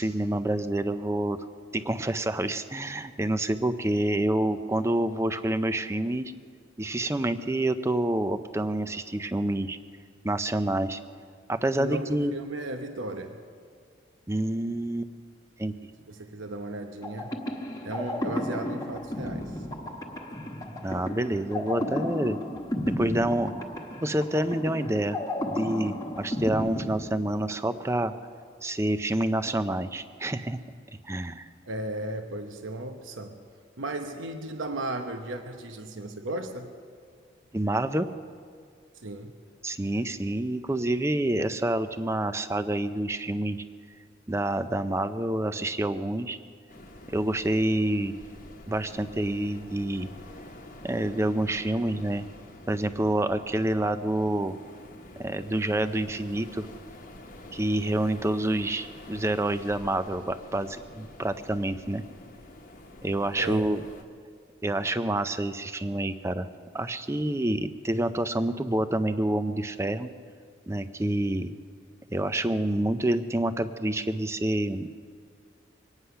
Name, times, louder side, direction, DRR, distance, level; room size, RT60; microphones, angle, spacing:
voice 1, 0.0-1.4 1.7-6.3 6.8-9.8 10.2-11.0 11.5-12.3 14.3-15.1 15.6-15.7 20.8-22.4 22.9-23.5 24.0-25.2 25.5-28.1 28.6-30.6 31.0-31.5 37.5-38.1 39.6-43.6 44.3-46.4 47.1-48.1 48.7-50.1 50.8-52.3 52.7-54.6 55.2-56.7 57.5-62.0 63.0-63.8 64.6-66.5 66.7-70.1 70.7-71.5 72.1-74.9, right 1 dB, 15° right, 11 dB, 0.5 m, -27 dB
voice 2, 11.8-13.4 16.1-17.4 17.8-19.6 31.6-33.4 33.8-36.7 38.9-39.4 63.4-63.6, right 2 dB, 85° right, 5 dB, 0.9 m, -35 dB
sound 1, 17.0-27.7, left 1 dB, 20° left, 1.2 m, -33 dB
sound 2, 46.7-64.0, left 1 dB, 45° left, 1.1 m, -47 dB
24.5 x 9.7 x 5.6 m, 2.1 s
head